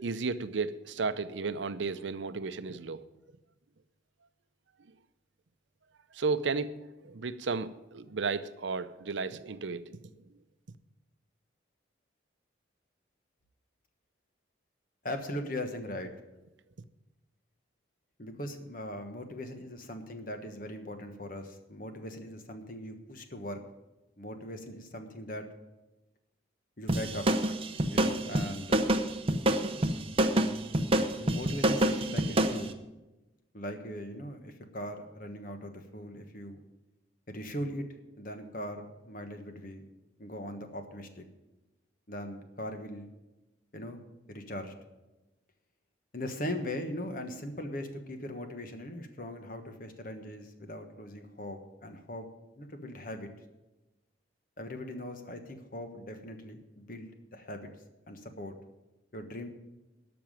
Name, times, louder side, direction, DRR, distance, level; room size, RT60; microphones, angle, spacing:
voice 1, 0.0-3.0 6.1-6.8 7.0-10.0, right 4 dB, 70° right, 12 dB, 0.6 m, -33 dB
voice 2, 15.0-16.1 18.2-23.6 24.2-25.5 26.8-27.3 27.9-29.1 31.2-32.8 33.5-36.6 37.3-37.9 38.2-39.9 40.2-41.2 42.1-43.0 43.7-44.0 44.3-44.7 46.1-52.3 52.6-53.3 54.6-57.7 58.1-58.5 59.1-59.5, left 1 dB, 45° left, 6 dB, 1.3 m, -40 dB
sound 1, 26.9-32.6, right 1 dB, 30° right, 0.7 m, -27 dB
12.5 x 6.0 x 9.0 m, 1.0 s
head